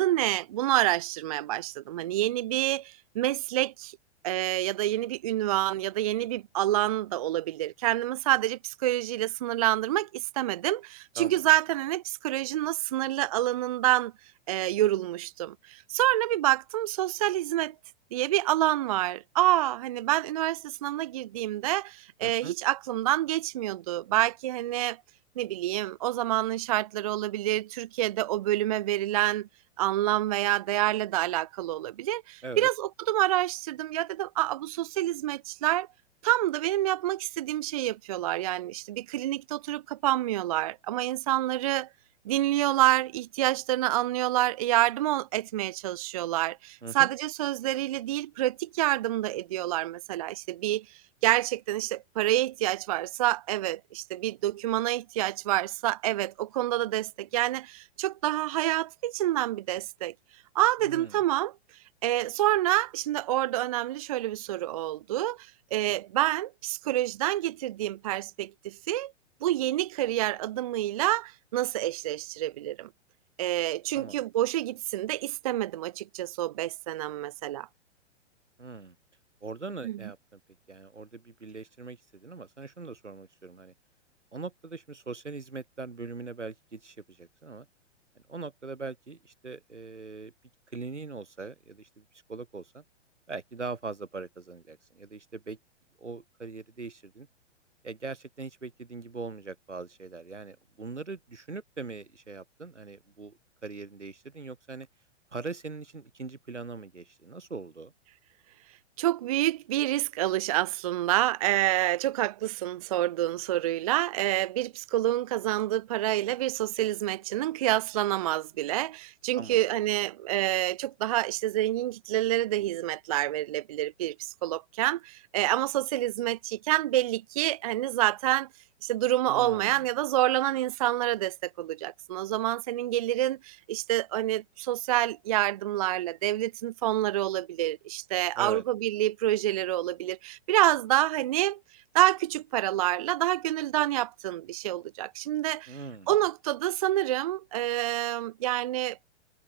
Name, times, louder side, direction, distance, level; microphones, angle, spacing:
voice 1, 0.0-4.0 4.2-14.1 14.5-17.7 18.1-25.0 25.4-29.5 29.8-35.9 36.2-41.9 42.3-50.8 51.2-60.1 60.5-61.5 62.0-69.1 69.4-72.9 73.4-77.7 79.8-79.9 109.0-128.5 128.8-141.6 141.9-145.8 146.1-149.0, right 15 dB, 35° right, 0.4 m, -27 dB
voice 2, 11.2-11.5 22.2-22.5 32.4-32.7 46.8-47.1 60.8-61.3 73.9-74.2 78.6-79.0 79.4-80.4 80.7-83.7 84.3-87.7 88.3-90.3 90.7-92.8 93.3-95.6 96.0-97.3 97.8-104.9 105.3-107.9 119.4-119.6 129.3-129.9 138.4-138.6 145.7-146.1, right 4 dB, 80° right, 2.4 m, -41 dB
figure-of-eight pair, 110°, 35 cm